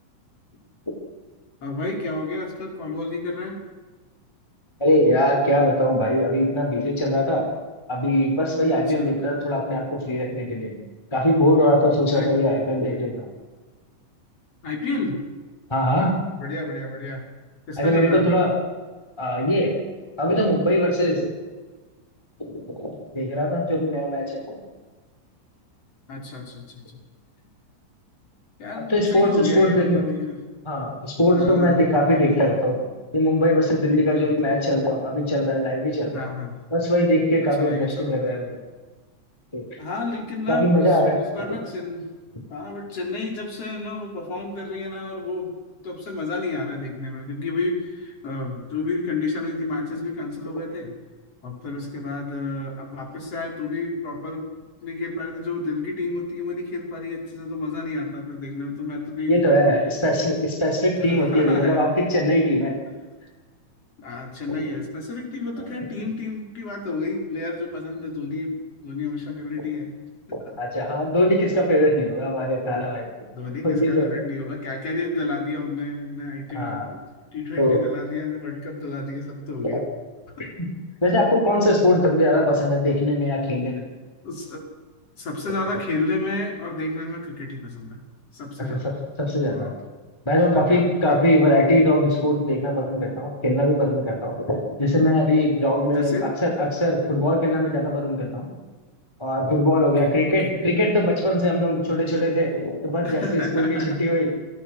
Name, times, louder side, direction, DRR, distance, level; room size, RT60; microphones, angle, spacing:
voice 1, 1.6-3.6 8.9-9.2 12.1-12.3 14.6-15.2 16.4-17.3 17.7-18.3 26.1-27.0 28.6-30.4 31.3-32.5 33.8-34.3 36.1-36.6 37.4-38.2 39.8-42.1 42.5-45.5 45.8-51.0 51.4-54.5 54.8-59.6 61.0-61.9 64.0-69.9 70.3-70.5 73.3-77.0 77.3-79.8 84.2-84.7 85.2-88.0 88.3-88.9 89.4-89.7 90.7-91.2 95.8-96.3 99.8-100.5 103.0-104.0, left 3 dB, 45° left, 1 dB, 6.7 m, -31 dB
voice 2, 4.8-7.5 7.9-13.3 15.7-16.2 17.8-18.5 19.2-19.8 20.2-21.3 22.7-24.6 28.9-30.0 30.6-32.9 33.1-36.3 36.7-38.6 39.5-39.6 40.5-41.2 59.3-62.7 65.6-65.7 70.6-73.1 73.6-74.1 76.5-76.8 77.6-77.8 79.6-79.8 80.4-80.5 81.0-83.9 88.6-89.7 90.2-98.5 99.2-104.3, left 1 dB, 5° left, 0 dB, 4.7 m, -21 dB
29.0 x 27.5 x 6.6 m, 1.3 s
omnidirectional pair, 3.8 m